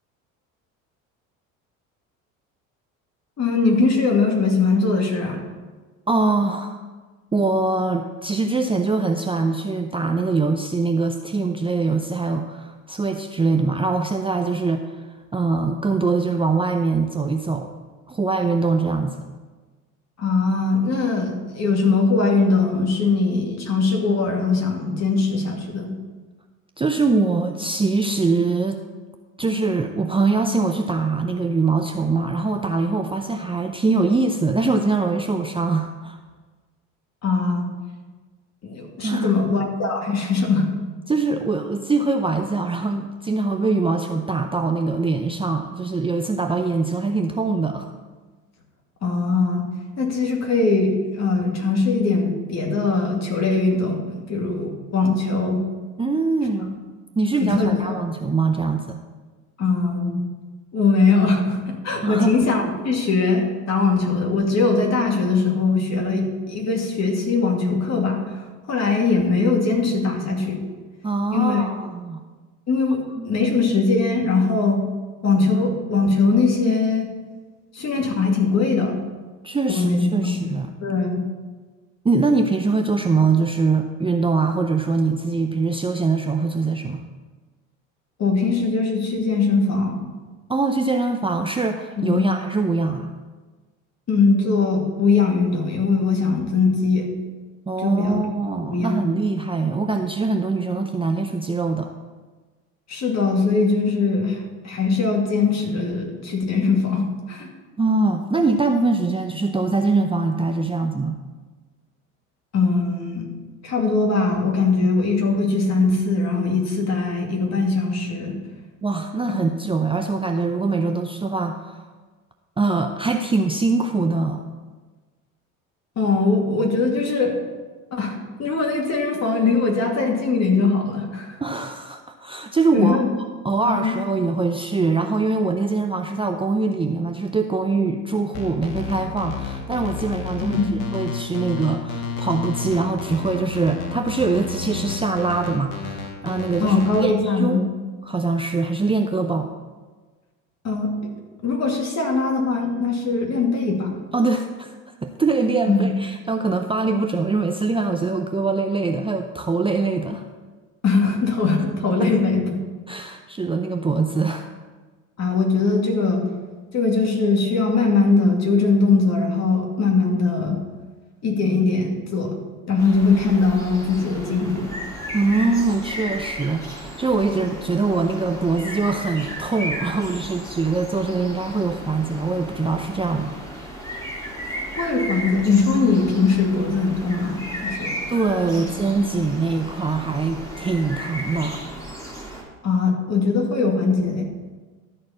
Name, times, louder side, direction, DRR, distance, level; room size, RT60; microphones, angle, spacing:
voice 1, 3.4-5.4 20.2-25.9 37.2-37.7 38.6-40.7 49.0-49.7 50.0-55.6 56.6-56.7 57.4-58.0 59.6-60.2 60.7-68.2 68.7-70.6 71.3-71.6 72.7-74.8 75.2-77.1 77.7-78.9 79.7-80.4 80.8-81.3 88.2-90.0 92.0-92.3 94.1-97.1 97.8-98.2 98.6-99.0 102.9-107.5 112.5-113.3 113.6-118.4 126.0-127.3 127.9-131.4 132.7-133.1 133.7-134.0 140.4-140.7 146.6-147.7 150.6-150.9 151.4-153.9 155.7-155.8 160.8-162.5 165.2-166.3 166.7-170.6 171.2-172.4 172.6-174.7 184.8-188.0 192.6-194.3, left 4 dB, 40° left, 1 dB, 2.6 m, -21 dB
voice 2, 6.1-6.8 7.3-14.9 15.3-17.7 18.1-19.2 26.8-28.9 29.4-36.2 39.0-39.4 41.1-47.9 56.0-56.8 57.2-59.0 62.0-62.3 71.0-72.2 73.1-73.3 79.4-80.7 82.0-87.0 90.5-93.1 97.7-101.9 107.8-111.2 118.8-121.8 122.6-124.4 131.4-133.0 133.4-147.7 148.1-149.5 154.1-154.8 155.0-160.3 162.0-162.1 162.9-164.5 175.1-183.3 188.1-191.6, right 3 dB, 15° right, 4 dB, 0.6 m, -23 dB
sound 1, 138.3-147.1, left 5 dB, 60° left, 1.5 m, -31 dB
sound 2, 172.8-192.4, equal, 10° left, 3.2 m, -34 dB
12.5 x 4.4 x 7.3 m, 1.3 s
hypercardioid pair, 70°, 41 cm